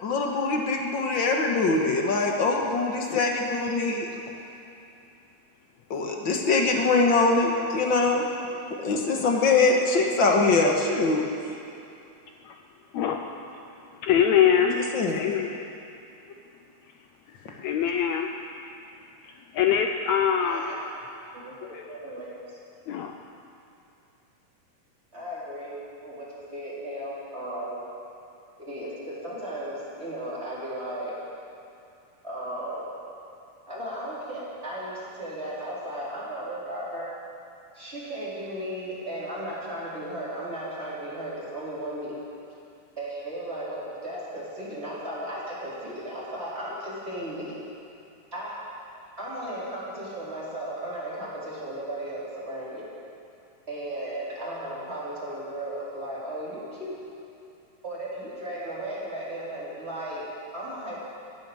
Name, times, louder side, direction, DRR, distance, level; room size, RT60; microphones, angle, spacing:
voice 1, 0.0-4.1 5.9-8.2 8.7-11.2 14.7-15.3 17.4-17.6, left 3 dB, 50° left, 1 dB, 1.5 m, -23 dB
voice 2, 12.9-13.3 14.0-14.8 15.1-15.7 17.6-18.3 19.2-20.7 21.6-21.8 22.9-23.1, left 8 dB, 80° left, 3 dB, 1.7 m, -24 dB
voice 3, 20.4-20.7 21.3-22.6 25.1-27.8 28.6-31.2 32.2-32.9 33.7-37.1 37.7-42.2 43.0-47.6 48.3-48.5 49.2-52.9 53.7-57.0 57.8-60.2 60.5-61.0, right 1 dB, 15° right, -8 dB, 4.1 m, -35 dB
16.5 x 11.0 x 7.7 m, 2.7 s
omnidirectional pair, 3.9 m